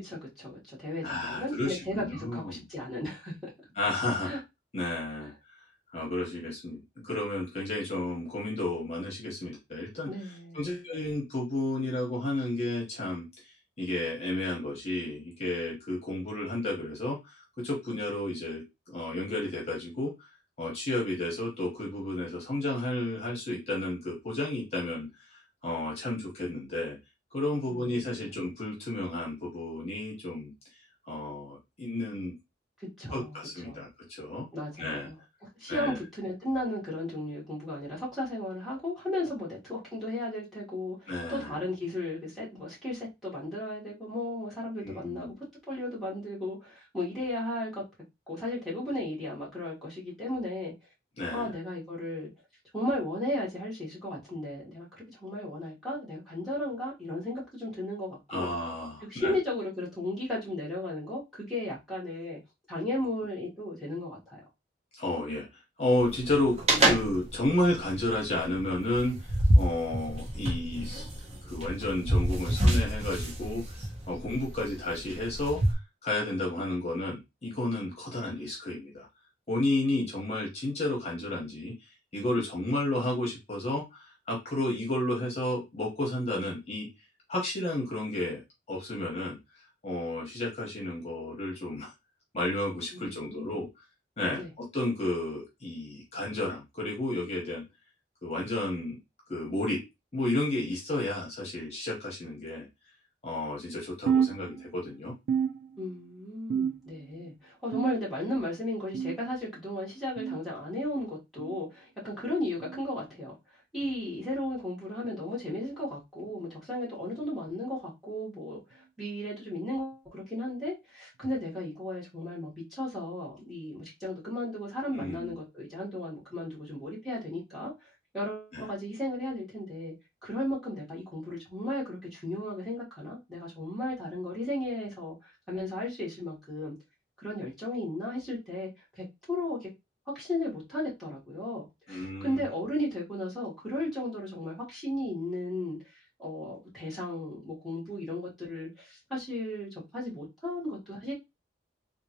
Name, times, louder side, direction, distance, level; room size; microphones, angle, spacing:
voice 1, 0.0-3.5 4.2-4.4 10.1-10.8 27.7-27.8 32.8-33.4 33.6-33.8 34.5-35.2 35.6-45.3 45.7-47.8 48.3-50.7 51.3-52.3 52.7-58.5 59.0-62.4 62.7-64.4 92.9-93.5 94.4-94.5 105.8-113.3 113.7-129.9 130.2-136.7 137.2-138.7 139.0-139.7 140.1-145.8 146.2-151.1, left 1 dB, ahead, 1.6 m, -35 dB
voice 2, 1.0-2.6 3.8-4.4 4.7-5.3 5.9-10.1 10.5-13.3 13.8-20.3 20.6-27.0 27.3-30.5 31.1-32.3 33.1-34.5 34.8-35.1 35.7-36.0 41.1-41.5 44.8-45.4 51.2-51.5 58.3-59.3 65.0-65.5 65.8-66.6 66.8-71.1 71.4-73.6 74.1-79.1 79.5-81.7 82.1-86.9 87.3-88.4 88.7-89.4 89.8-91.9 92.3-93.7 94.2-97.6 98.2-99.0 99.3-99.8 100.1-102.7 103.2-105.1 124.9-125.4 128.5-128.6 141.9-142.4, left 1 dB, 35° left, 1.1 m, -32 dB
sound 1, 66.0-75.7, right 1 dB, 35° right, 0.8 m, -28 dB
sound 2, 104.1-104.9 105.3-106.1 106.5-107.1 107.7-108.3 108.9-109.3 110.2-110.4 111.4-111.6 112.6-112.8 113.8-114.0 115.0-115.2 116.3-116.4 117.5-117.6 118.7-118.8, right 7 dB, 80° right, 0.3 m, -31 dB
3.6 x 2.6 x 2.9 m
head